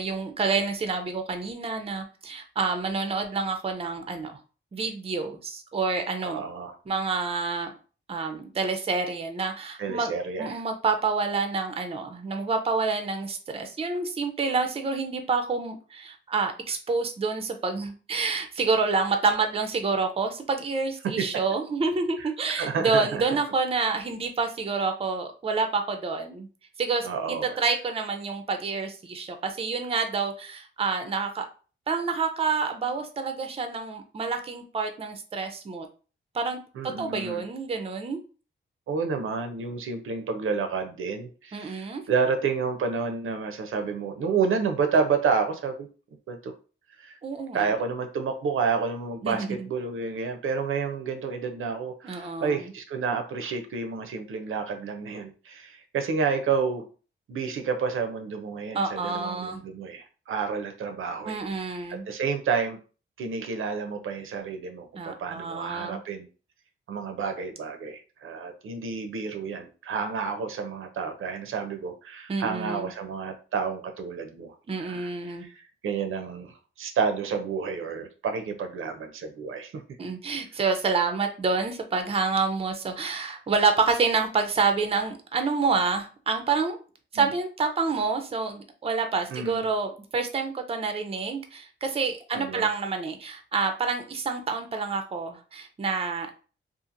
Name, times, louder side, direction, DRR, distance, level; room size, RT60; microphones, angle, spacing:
voice 1, 0.0-4.4 4.7-6.4 6.9-7.7 8.1-10.1 10.4-26.5 26.8-27.1 27.6-31.5 31.9-35.9 36.3-36.6 37.0-38.2 41.5-42.0 47.2-47.7 49.2-49.7 52.0-52.7 58.7-59.6 61.2-62.1 64.9-66.0 72.3-72.9 74.7-75.5 80.0-86.8 87.1-96.3, right 4 dB, 30° right, 6 dB, 0.4 m, -28 dB
voice 2, 6.2-6.8 9.8-10.6 21.2-21.3 22.2-23.2 27.0-27.6 36.7-37.5 38.9-45.9 46.3-46.5 47.0-47.1 47.5-56.9 57.3-62.8 63.2-66.3 66.9-79.8 87.2-87.3 89.3-89.7 92.3-92.7, right 5 dB, 85° right, 6 dB, 0.5 m, -30 dB
2.7 x 2.4 x 2.5 m, 0.37 s
wide cardioid pair, 105°, 21 cm